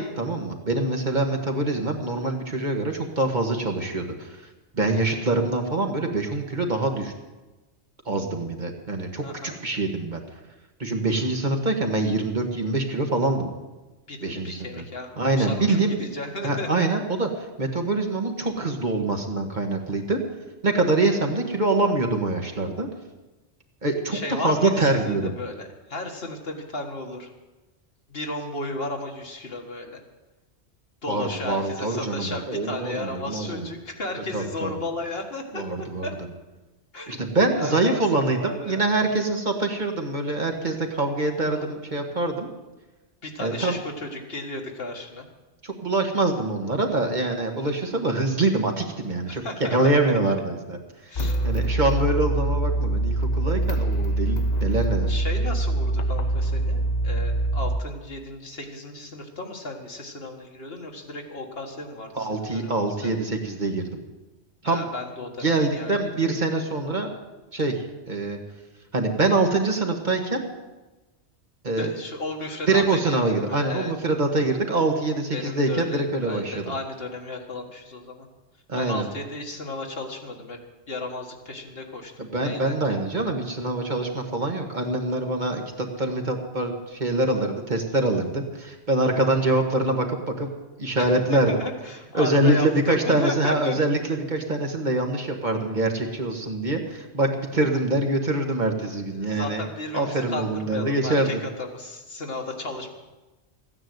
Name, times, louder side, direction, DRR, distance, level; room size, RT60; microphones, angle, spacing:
voice 1, 0.0-4.4 4.7-7.1 8.1-10.2 10.8-13.5 14.2-14.8 15.2-16.1 16.4-20.2 20.6-22.9 23.8-24.2 24.4-25.4 31.1-33.7 34.3-34.7 35.5-36.1 37.1-42.5 43.4-43.8 45.6-49.4 49.7-50.8 51.4-55.1 62.1-64.0 64.6-64.8 65.4-67.1 67.5-68.4 68.9-70.4 71.6-71.9 72.7-76.7 78.7-79.1 82.2-90.5 90.8-91.5 92.1-99.6 99.9-101.4, right 2 dB, 45° right, 3 dB, 1.6 m, -24 dB
voice 2, 9.2-9.6 14.1-16.9 24.1-27.3 28.1-30.0 31.0-35.6 36.0-36.1 36.9-37.2 37.5-38.8 41.5-41.8 43.2-45.3 49.3-49.9 51.1-51.4 55.1-63.1 64.7-66.1 71.8-73.9 75.3-78.3 78.8-80.6 80.9-83.0 91.0-93.8 99.1-102.9, left 2 dB, 60° left, 2 dB, 1.9 m, -34 dB
sound 1, 51.2-57.8, right 2 dB, 45° left, 0.8 m, -24 dB
14.5 x 9.8 x 7.9 m, 1.1 s
omnidirectional pair, 1.1 m